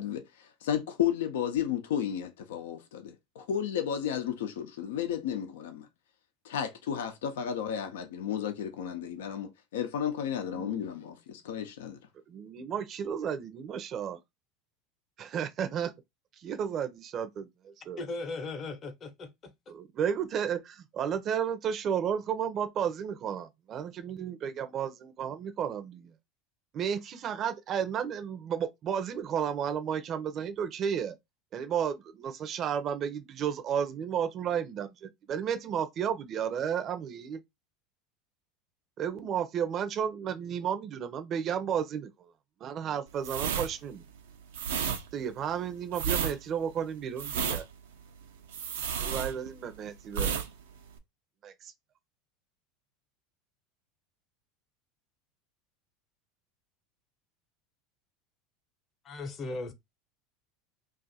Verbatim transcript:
اصلا کل بازی رو تو این اتفاق افتاده، کل بازی از رو تو شروع شد، ولت نمیکنم من. تک تو هفته فقط آقای احمد میره مذاکره کننده ای برام. عرفانم کاری ندارم، میدونم مافیاست، کاریش ندارم. نیما کی رو زدی نیما شاه؟ کی رو زدی شاتت نشه؟ بگو ت... حالا ترم تو شورول کن، من باید بازی میکنم. من که میدونی بگم بازی میکنم میکنم دیگه. مهدی فقط من بازی میکنم و الان مایکم بزنید اوکیه، یعنی با مثلا شهربن بگید جز آزمین باهاتون رای میدم جدی. ولی مهدی مافیا بودی آره عمویی؟ بگو مافیا. من چون من نیما میدونه من بگم بازی میکنم، من حرف بزنم خوش میمونه دیگه. په همین نیما بیا مهدی رو بکنیم بیرون دیگه، رای بدیم به مهدی بره. نکس مرسی.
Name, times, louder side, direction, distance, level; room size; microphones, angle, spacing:
voice 1, 0.0-5.9 6.4-12.0, left 9 dB, 85° left, 0.6 m, -33 dB
voice 2, 12.3-14.2 15.2-15.9 16.4-18.0 19.7-26.1 26.7-31.2 31.5-37.4 39.0-42.1 42.6-44.1 45.1-47.6 49.0-50.4 51.4-51.7, right 8 dB, 40° right, 0.6 m, -33 dB
voice 3, 18.0-19.5 59.0-59.7, left 3 dB, 35° left, 0.8 m, -37 dB
sound 1, 43.2-49.8 50.1-50.5 50.7-51.0, right 7 dB, 90° right, 0.6 m, -32 dB
2.5 x 2.5 x 4.0 m
supercardioid pair, 105°, 0 cm